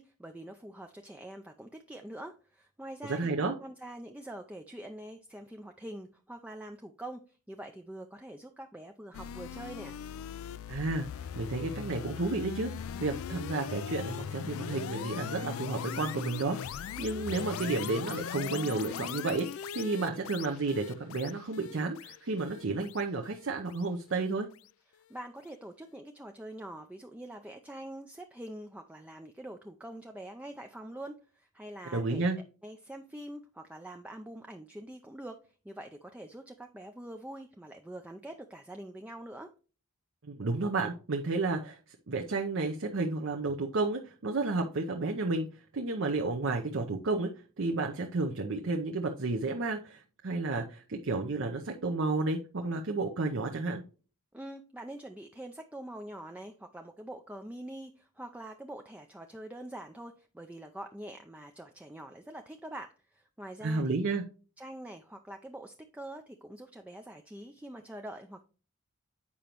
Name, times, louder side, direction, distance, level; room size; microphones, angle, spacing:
voice 1, 0.0-10.0 24.9-32.2 32.6-39.5 54.3-64.0 64.6-68.4, right 1 dB, 5° right, 0.4 m, -45 dB
voice 2, 3.1-3.6 10.7-12.7 13.0-24.5 31.9-32.4 40.2-45.5 45.7-47.3 47.6-53.8 63.6-64.2, right 3 dB, 55° right, 0.7 m, -32 dB
sound 1, 9.1-24.3, left 8 dB, 65° left, 0.3 m, -40 dB
8.5 x 5.1 x 2.9 m
head